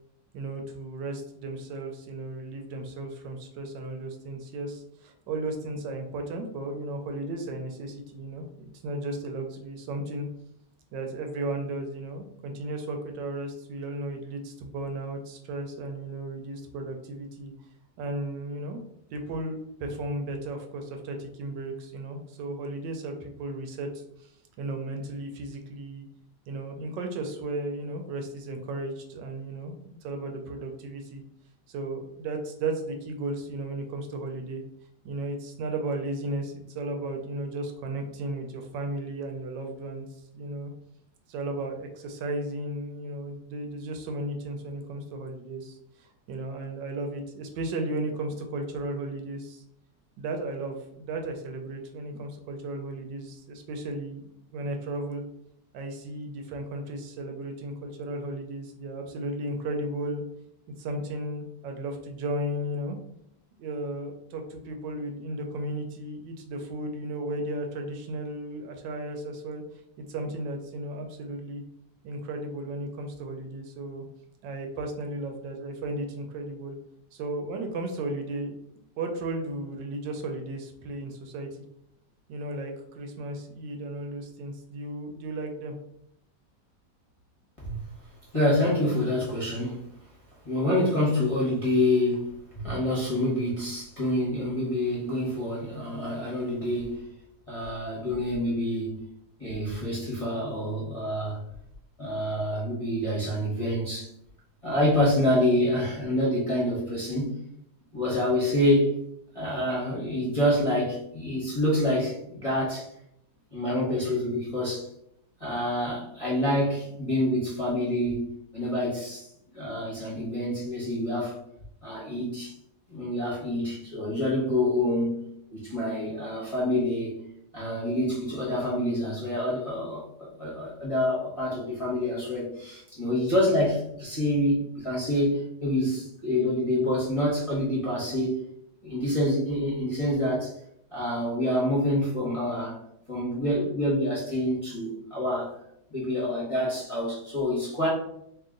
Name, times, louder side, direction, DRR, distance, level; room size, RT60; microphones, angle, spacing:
voice 1, 0.3-10.3 10.9-17.5 18.0-18.8 19.1-24.3 24.6-26.1 26.5-31.2 31.7-34.6 35.0-40.7 41.3-49.6 50.2-55.2 55.7-60.2 60.8-63.0 63.6-69.6 70.0-71.6 72.0-74.1 74.4-76.8 77.1-78.5 79.0-81.6 82.3-85.8, right 2 dB, 85° right, 4 dB, 1.3 m, -35 dB
voice 2, 88.3-89.9 90.4-97.0 97.5-99.0 99.4-101.4 102.0-104.1 104.6-107.4 107.9-108.9 109.3-112.9 113.5-114.9 115.4-119.3 119.5-121.3 121.8-122.5 122.9-125.2 125.5-127.1 127.5-138.3 138.8-140.5 140.9-142.8 143.1-145.5 145.9-147.9, left 1 dB, 25° left, -8 dB, 0.7 m, -27 dB
2.9 x 2.8 x 3.7 m, 0.76 s
omnidirectional pair, 1.9 m